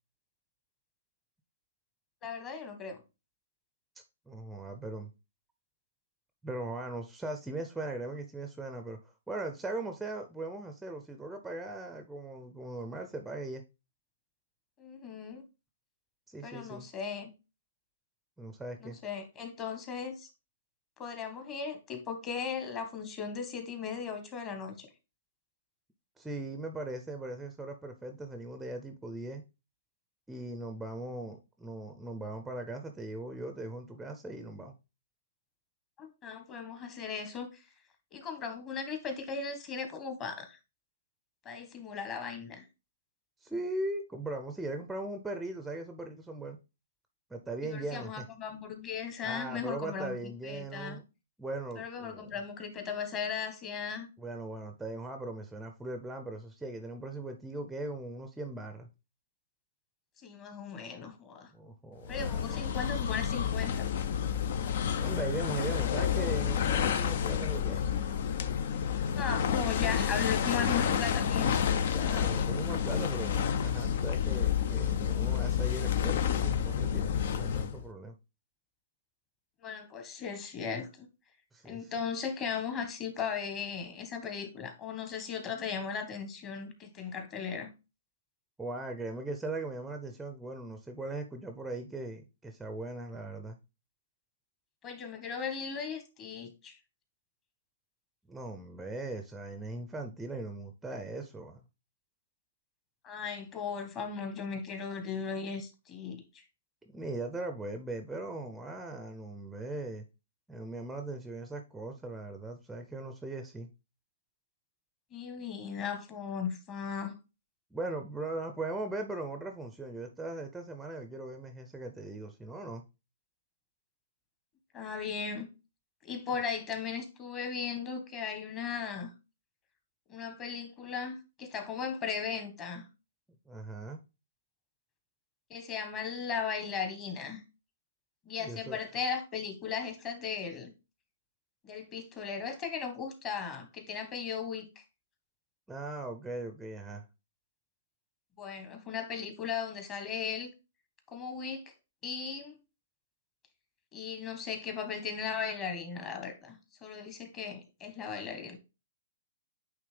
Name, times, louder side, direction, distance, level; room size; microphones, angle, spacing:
voice 1, 2.2-3.0 14.8-15.4 16.4-17.3 18.8-20.3 21.0-24.9 36.0-37.6 38.1-40.6 41.4-42.6 47.6-51.0 51.8-54.1 60.2-61.5 62.1-63.9 69.2-71.5 79.6-81.1 81.6-87.7 94.8-96.8 103.0-106.4 115.1-117.2 124.7-125.5 126.0-129.1 130.1-132.9 135.5-137.4 138.2-140.7 141.6-144.8 148.4-150.5 151.1-151.6 152.0-152.6 153.9-158.6, left 6 dB, 25° left, 1.3 m, -37 dB
voice 2, 4.3-5.1 6.4-13.6 16.3-16.9 18.4-19.0 26.2-29.4 30.3-34.7 43.4-46.6 47.3-48.2 49.2-51.0 51.4-52.3 54.2-58.9 61.5-62.7 65.0-67.8 70.7-70.8 71.9-78.1 81.5-81.9 88.6-93.6 98.3-101.6 106.9-110.0 110.5-113.7 117.7-122.8 133.5-134.0 138.4-138.8 145.7-147.0, right 2 dB, 5° right, 0.6 m, -39 dB
sound 1, 62.0-77.9, left 8 dB, 60° left, 0.6 m, -30 dB
8.7 x 3.2 x 3.4 m
hypercardioid pair, 130°, 0 cm